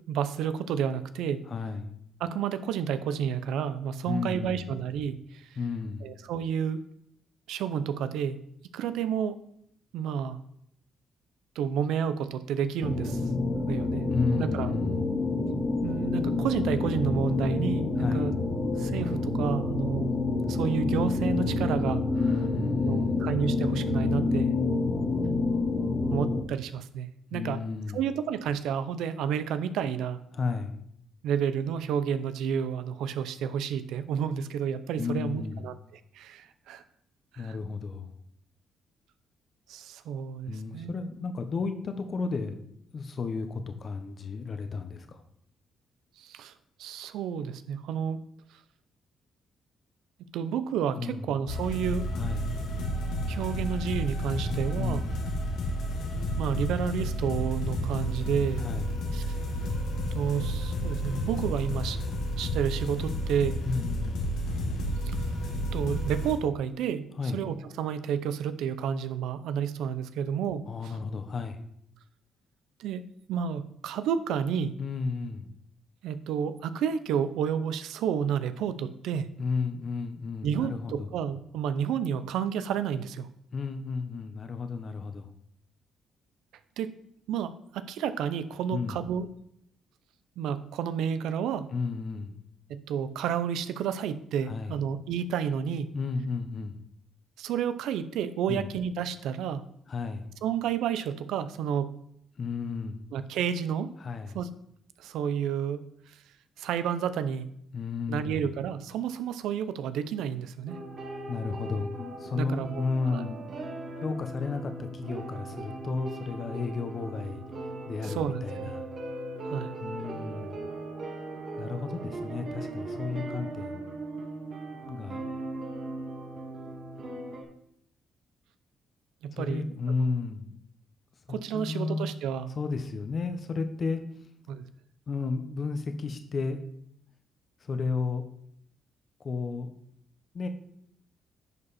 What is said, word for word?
罰することではなくて、はい。あくまで個人対個人やから、ま、う損害賠償ん。なり、うえ、ん。そういう処分とかで、いくらでも、まあと、揉め合うことってできるんですよね。うんうだからうん。ん、なんか個人対個人の問題に、なんかはい。政府とか、あの、そういう行政の力が、あうんうんうの、介ん。入して欲しくないなって思ったりしますね。うなんか、そういうとん。こに関しては、ほんとにアメリカみたいなはい。レベルの表現の自由を、あの、保障して欲しいって思うんですけど、やっぱりうそれは無理かなん。って。なるほど。そうですうん、それ、ね。なんかどういったところで、そういうこと感じられたんですか？そうですね、あのえっと、僕は結構、あの、うん。そういうはい。表現の自由に関しては、うん。まあ、リベラリストの感じで、はい。と、そうですね、僕が今ししてる仕事ってうん。と、レポートを書いて、それをおはい。客様に提供するっていう感じの、まあ、アナリストなんですけれどもああ、なるほど、はい。で、まあ、株価うんうにん。えっと、悪影響を及ぼしそうなレポートってうんうんうん、なる日本ほど。とか、ま、日本には歓迎されないんですよ。うんうんうん、なるほどなるほど。で、まあ、明らかにこのうん。株ま、この銘柄は、うんうん。えっと、空売りしてくださいって、あはい。の、言いたいのにうんうんうん。それを書いてうん。公に出したら、はい。損害賠償とか、そのうーん。ま、刑事の、はい。そそういう裁判沙汰にうーなり得るかん。ら、そもそもそういうことができないんですよね。なるほど。そだからのうもうはい。ん、評価されなかった企業からすると、それが営業妨害であるみそうなんです。たいな。うはい。ーん。なるほどですね。確かにそういう観点がやっぱり、それうーあのん。そこちらの仕事とこのしてはそうですよね。それって、そうですね。うん、分析して、それをこう、ね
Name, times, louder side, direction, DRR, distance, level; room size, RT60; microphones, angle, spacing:
voice 1, 0.1-1.4 2.2-5.5 6.0-6.8 7.5-8.4 8.7-9.4 9.9-10.4 11.6-13.3 13.7-14.1 14.4-14.7 15.8-18.3 18.8-20.2 20.5-22.0 22.8-24.5 26.1-27.6 27.9-30.2 31.2-36.8 37.3-37.6 39.7-40.9 46.2-46.5 46.8-48.2 50.3-52.1 53.3-55.1 56.4-58.7 59.1-59.4 60.1-62.0 62.4-63.6 65.0-65.3 65.7-71.0 72.8-73.0 73.3-74.8 76.0-79.3 80.4-83.3 86.8-86.9 87.3-89.3 90.4-91.7 92.7-95.9 97.4-99.7 100.4-102.0 103.1-103.9 104.3-104.5 105.0-105.9 106.6-107.5 108.1-110.8 112.4-112.8 113.1-113.2 118.0-118.7 119.4-119.7 129.2-129.6 130.0-130.1 131.3-132.5 134.5-134.7, right 8 dB, 85° right, 12 dB, 0.6 m, -30 dB
voice 2, 1.5-1.9 4.0-4.6 5.6-6.1 14.1-15.1 18.0-18.4 22.1-23.3 27.3-28.0 30.3-30.8 35.0-35.6 37.4-38.1 40.5-42.6 42.9-45.2 51.0-51.2 52.1-52.5 54.8-55.2 58.6-58.9 63.6-64.2 67.2-67.4 70.7-71.6 74.8-75.5 79.4-81.1 83.5-85.3 88.7-89.0 91.7-92.4 94.5-94.7 95.9-96.8 98.5-98.7 99.9-100.3 102.4-103.0 104.0-104.4 107.7-108.5 111.3-113.6 114.0-117.4 117.9-118.8 119.8-120.6 121.6-123.9 124.9-125.2 129.4-130.6 131.3-132.1 132.5-134.0 135.1-136.6 137.6-138.3 139.2-139.7 140.3-140.5, left 4 dB, 45° left, 7 dB, 1.1 m, -33 dB
sound 1, 12.8-26.4, left 3 dB, 20° left, 1.2 m, -28 dB
sound 2, 51.5-66.4, equal, 85° left, 1.8 m, -31 dB
sound 3, 110.7-127.4, right 2 dB, 55° right, 2.3 m, -39 dB
11.0 x 5.1 x 4.2 m, 0.71 s
cardioid pair, 90°, 0 cm